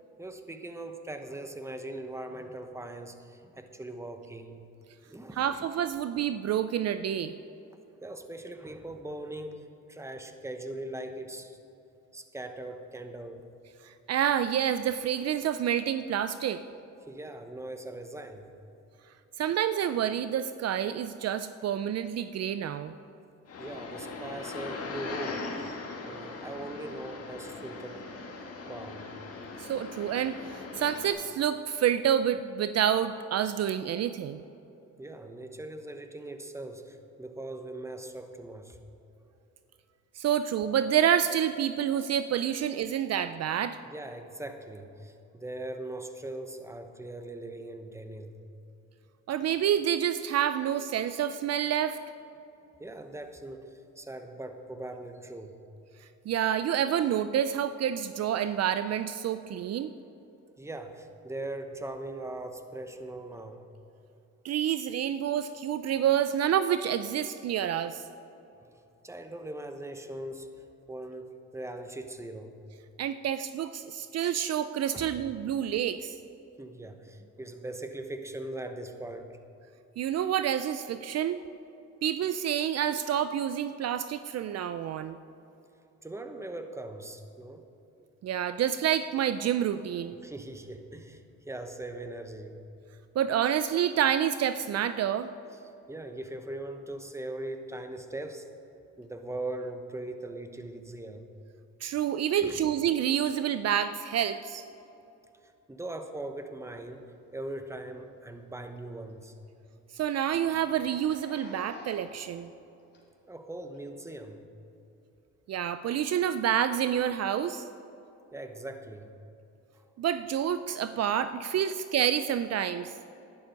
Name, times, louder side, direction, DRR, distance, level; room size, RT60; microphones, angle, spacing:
voice 1, 0.2-4.6 5.0-5.6 8.0-11.6 12.1-13.4 17.1-18.5 23.6-25.7 26.1-28.0 28.7-29.0 35.0-38.8 43.9-48.4 52.8-55.6 60.6-63.6 69.0-70.5 70.9-72.6 74.9-75.1 76.6-79.4 86.0-87.6 90.2-92.6 95.5-95.6 95.9-98.5 99.0-101.3 102.4-102.6 105.4-109.3 113.3-114.4 118.3-119.1, right 1 dB, 10° right, 7 dB, 1.0 m, -40 dB
voice 2, 5.4-7.3 13.8-16.6 19.4-22.9 29.6-34.4 40.2-43.8 49.3-52.0 56.3-59.9 64.4-68.0 73.0-76.2 80.0-81.4 82.0-85.2 88.2-90.2 93.2-95.3 101.8-104.6 109.9-112.5 115.5-117.7 120.0-123.0, right 9 dB, 55° right, 12 dB, 0.5 m, -28 dB
sound 1, 23.5-31.1, left 3 dB, 50° left, 2.0 m, -40 dB
Zipper (clothing), 107.6-107.8 108.1-108.2 108.6-108.7 109.1-109.2 109.4-109.6 110.2-112.2 112.9-113.0 114.1-114.2, left 2 dB, 35° left, 2.9 m, -50 dB
11.5 x 11.0 x 5.2 m, 2.9 s
cardioid pair, 90°, 30 cm